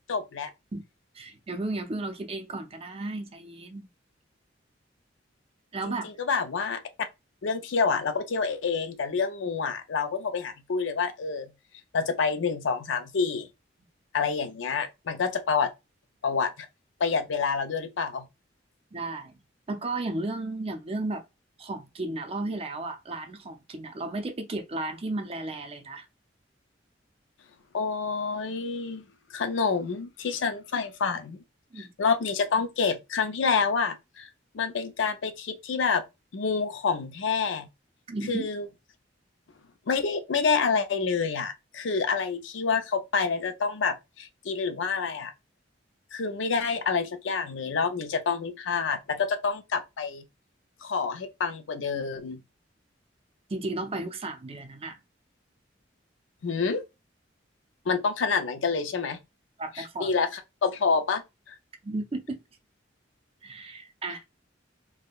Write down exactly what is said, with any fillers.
จบแล้วอย่าเพิ่งอย่าเพิ่งเราคิดเองก่อนก็ได้ใจเย็นแล้วแบบจริงๆก็แบบว่าเรื่องเที่ยวอ่ะเราก็ไปเที่ยวเองแต่เรื่องงูอ่ะเราก็โทรไปหาพี่ปุ้ยเลยว่าเออเราจะไปหนึ่งสองสามสี่อะไรอย่างเงี้ยมันก็จะประวัติประวัติประหยัดเวลาเราด้วยหรือเปล่าได้แล้วก็อย่างเรื่องอย่างเรื่องแบบของกินอ่ะรอบที่แล้วอ่ะร้านของกินอ่ะเราไม่ได้ไปเก็บร้านที่มันแลๆเลยนะโอ้ยขนมที่ฉันใฝ่ฝันรอบนี้จะต้องเก็บครั้งที่แล้วอ่ะมันเป็นการไปทริปที่แบบมูของแท้คือไม่ได้ไม่ได้อะไรเลยอ่ะคืออะไรที่ว่าเขาไปแล้วจะต้องแบบกินหรือว่าอะไรอ่ะคือไม่ได้อะไรสักอย่างเลยรอบนี้จะต้องไม่พลาดแล้วก็จะต้องกลับไปขอให้ปังกว่าเดิมจริงๆต้องไปทุกสามเดือนนั่นน่ะหืมมันต้องขนาดนั้นกันเลยใช่ไหมปีละครั้งก็พอปะอ่ะ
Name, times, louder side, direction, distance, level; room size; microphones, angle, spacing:
voice 1, 0.1-0.5 5.8-6.8 7.4-11.5 11.9-13.5 14.1-15.7 16.2-16.7 17.0-18.3 27.7-29.0 29.3-31.4 31.8-34.3 34.5-36.0 36.3-37.7 38.3-38.7 39.9-45.3 46.1-50.2 50.8-52.4 56.4-56.8 57.9-59.2 59.8-61.2 61.5-61.6, left 5 dB, 90° left, 0.5 m, -28 dB
voice 2, 1.1-3.9 5.7-6.1 18.9-19.3 19.7-21.2 21.6-26.1 31.7-31.9 38.1-38.5 53.5-55.0 59.6-60.1 61.8-62.4 63.4-64.2, right 2 dB, 30° right, 0.5 m, -34 dB
3.5 x 2.1 x 2.3 m
head